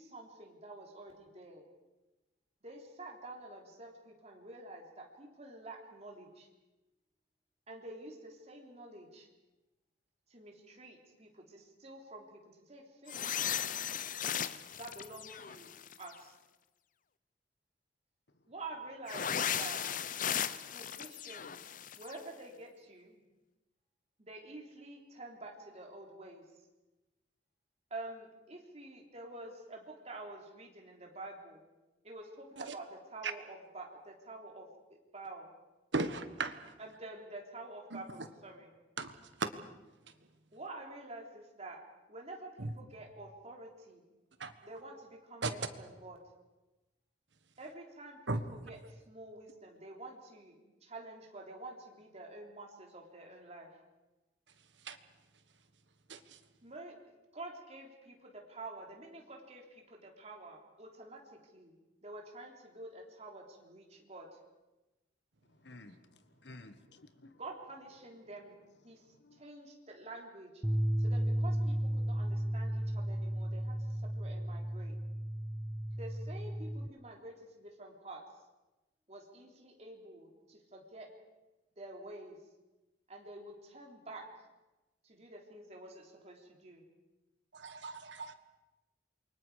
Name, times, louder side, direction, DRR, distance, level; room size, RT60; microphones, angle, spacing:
voice 1, 0.0-1.6 2.6-6.5 7.7-9.3 10.3-13.4 14.7-15.7 16.0-16.4 18.5-19.8 20.7-21.7 22.0-23.2 24.2-26.7 27.9-31.6 32.0-35.5 36.8-38.7 40.5-44.0 44.6-46.2 47.6-53.8 56.6-61.8 62.0-64.4 67.4-68.6 68.8-70.6 71.0-75.0 76.0-78.2 79.1-81.1 81.8-82.4 83.1-84.5 85.0-86.8, right 2 dB, 35° right, 0 dB, 3.6 m, -49 dB
sound 1, 13.1-16.1 19.1-22.2, left 9 dB, 45° left, 0.7 m, -36 dB
voice 2, 35.9-36.7 37.9-38.3 39.0-39.1 39.4-39.5 42.6-42.7 44.4-44.5 45.4-45.5 48.3-48.4 54.8-55.0 56.1-56.4 87.5-88.3, right 3 dB, 75° right, 9 dB, 1.6 m, -36 dB
voice 3, 65.5-67.4 68.9-69.5, left 2 dB, 65° left, 10 dB, 1.5 m, -55 dB
sound 2, 70.6-76.9, right 1 dB, 10° right, 0.8 m, -34 dB
28.0 x 23.5 x 5.1 m, 1.1 s
head